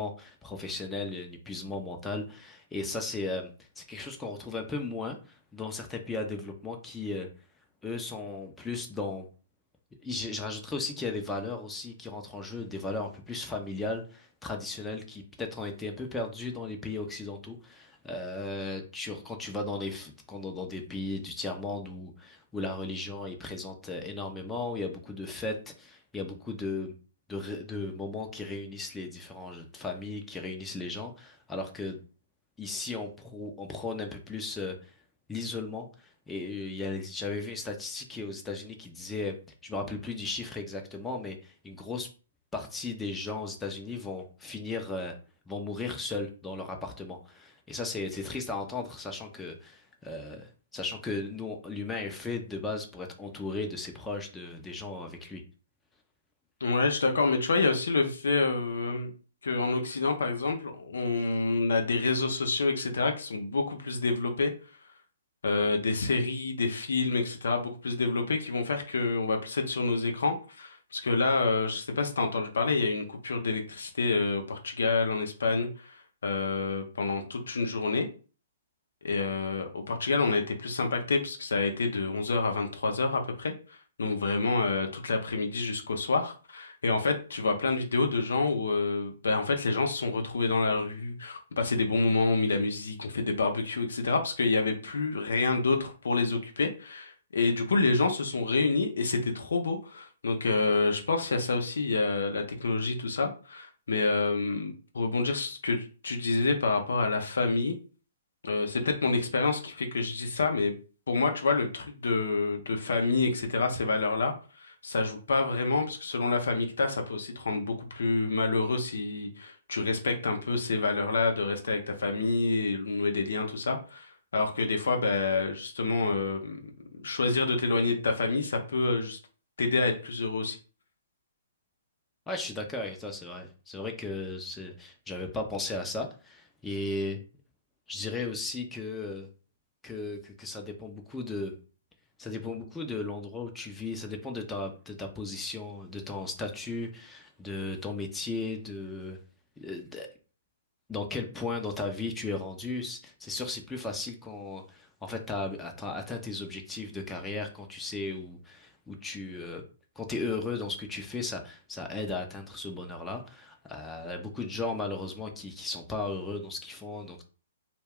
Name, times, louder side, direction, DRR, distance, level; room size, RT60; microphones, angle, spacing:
voice 1, 0.0-3.5 3.8-7.3 7.8-9.2 10.0-26.9 27.3-32.0 32.6-34.9 35.3-39.4 39.6-42.1 42.5-45.2 45.5-55.4 132.3-137.2 137.9-139.3 139.8-141.6 142.2-149.2 149.6-150.1 150.9-159.6 160.0-167.2, left 3 dB, 10° left, 2 dB, 0.5 m, -36 dB
voice 2, 56.6-59.1 59.4-64.5 65.4-78.1 79.0-107.7 108.4-110.7 111.1-114.3 114.6-126.6 127.0-129.2 129.6-130.6, left 3 dB, 75° left, 4 dB, 0.5 m, -28 dB
2.2 x 2.2 x 3.5 m, 0.37 s
hypercardioid pair, 125°, 0 cm